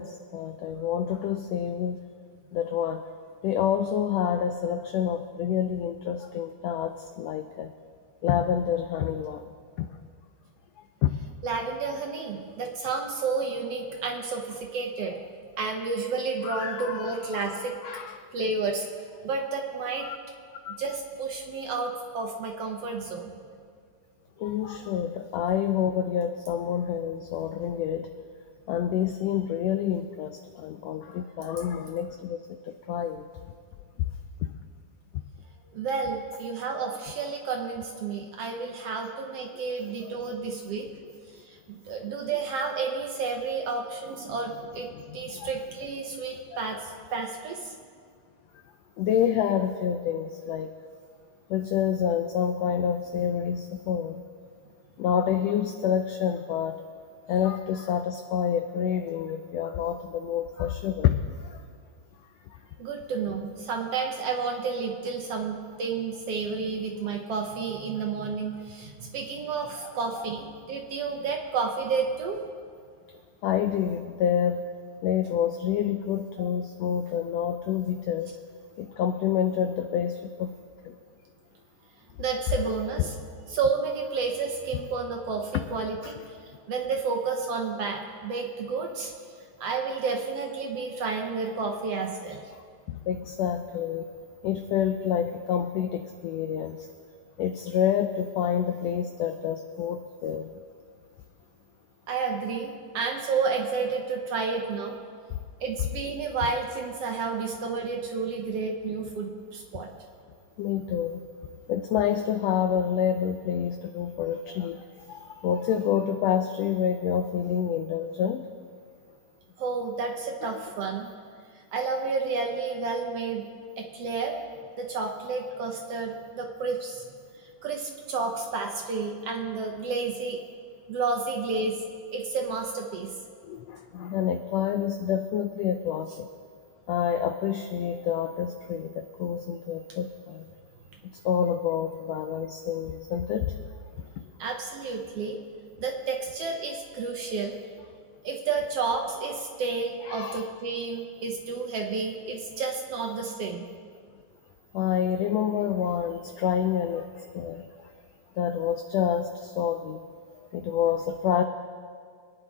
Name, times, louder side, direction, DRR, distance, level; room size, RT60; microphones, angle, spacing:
voice 1, 0.0-2.0 2.5-3.1 3.4-7.7 8.2-9.4 9.8-9.9 11.0-11.1 16.4-18.1 20.0-20.2 20.6-20.8 24.4-28.1 28.7-33.2 39.9-40.0 45.3-45.5 49.0-50.7 51.5-54.2 55.0-56.8 57.3-61.6 62.5-62.6 69.8-70.3 73.4-74.7 75.0-78.3 78.8-80.5 80.8-80.9 86.0-86.1 92.9-94.1 94.4-96.9 97.4-100.5 107.3-107.4 110.6-111.2 111.7-118.5 120.4-120.6 133.4-136.3 136.9-140.5 141.0-143.6 150.1-150.5 154.7-157.7 158.4-160.0 160.5-161.4, left 9 dB, 90° left, 8 dB, 1.4 m, -28 dB
voice 2, 11.4-15.2 15.6-17.7 18.3-18.9 19.2-20.1 20.8-23.3 35.7-40.9 41.5-47.7 62.8-72.4 82.2-83.1 83.5-86.2 86.7-89.1 89.6-92.4 102.1-105.0 105.6-109.9 119.6-121.1 121.7-123.5 123.8-124.4 124.8-127.1 127.6-130.4 130.9-131.8 132.1-133.1 144.4-145.4 145.8-147.6 148.2-153.6, right 4 dB, 65° right, 2 dB, 1.6 m, -31 dB
25.0 x 9.8 x 3.6 m, 2.1 s
omnidirectional pair, 3.5 m